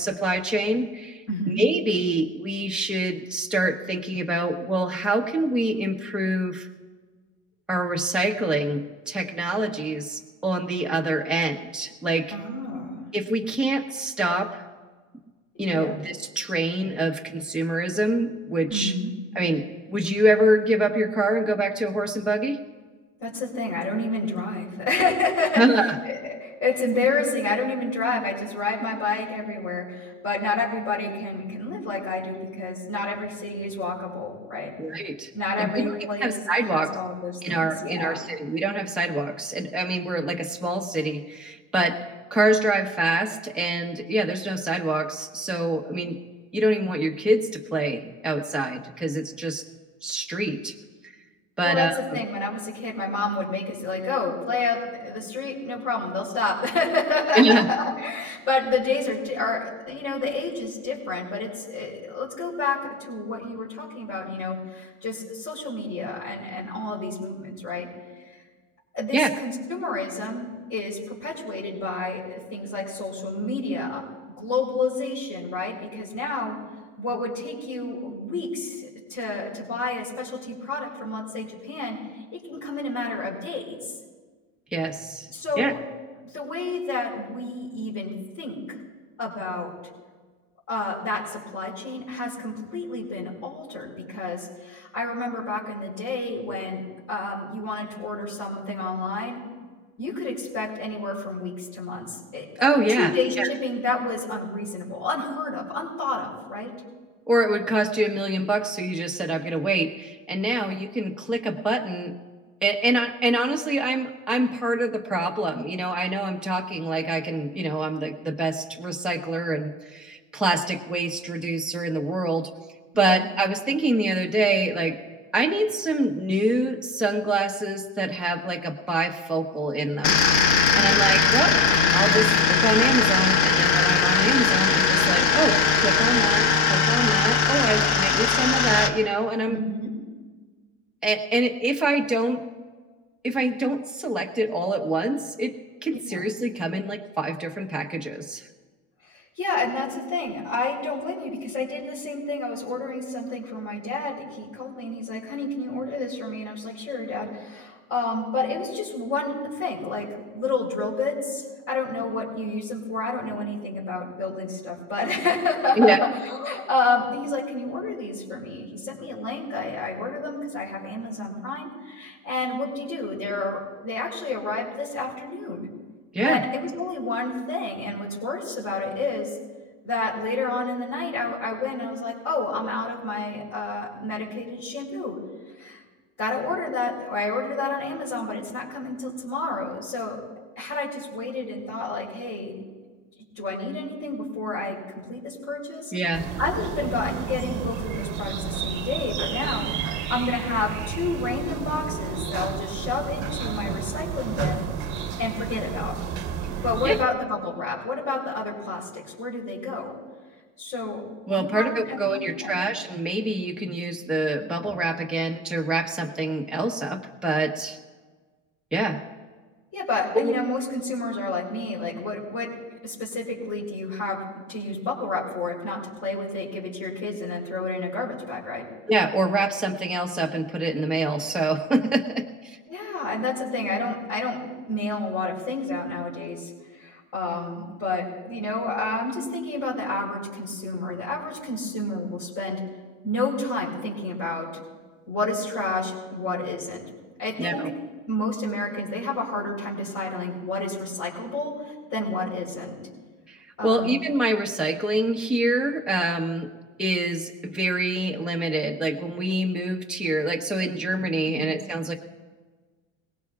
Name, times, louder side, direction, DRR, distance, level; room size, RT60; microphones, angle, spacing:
voice 1, 0.0-1.2 1.5-6.7 7.7-12.4 13.1-14.7 15.6-18.9 19.3-22.6 25.6-26.0 34.8-35.3 35.6-36.0 36.2-36.9 37.4-42.0 42.3-46.2 46.5-49.6 50.0-50.7 51.6-52.0 57.3-57.7 69.1-69.3 84.7-85.3 85.6-85.7 102.6-103.5 107.3-112.1 112.6-122.5 123.0-125.0 125.3-130.2 130.5-131.6 131.9-139.6 141.0-142.4 143.2-145.5 145.8-148.5 165.8-166.0 176.1-176.4 195.9-196.3 206.8-207.0 211.3-217.8 218.7-219.0 220.1-220.3 228.9-232.6 247.4-247.7 253.3-253.4 253.6-256.5 256.8-261.9, right 1 dB, ahead, 1 dB, 1.1 m, -25 dB
voice 2, 1.3-1.6 12.3-13.1 15.7-15.9 18.7-19.1 23.2-25.6 26.0-34.7 35.3-38.2 51.6-67.9 68.3-68.4 68.9-74.0 74.4-76.6 77.0-82.0 82.3-83.8 85.3-85.8 86.2-88.6 89.2-89.7 90.7-96.8 97.1-99.4 100.0-106.7 123.0-123.2 130.7-131.2 139.5-139.9 146.1-146.2 149.1-160.1 160.3-175.7 176.2-179.3 179.8-185.2 185.6-185.8 186.2-190.2 190.6-192.5 193.4-195.9 196.4-204.7 205.2-206.0 206.6-209.9 210.6-211.0 211.4-212.6 219.7-228.7 232.7-234.4 234.7-242.6 243.0-244.5 245.1-246.9 247.2-247.6 248.1-252.8 253.6-253.9 261.3-261.5, left 3 dB, 40° left, -6 dB, 4.1 m, -29 dB
sound 1, 130.0-138.9, left 6 dB, 55° left, 1.5 m, -20 dB
sound 2, 196.1-207.0, right 7 dB, 50° right, 1.1 m, -31 dB
22.0 x 19.0 x 2.4 m, 1.4 s
supercardioid pair, 110°, 36 cm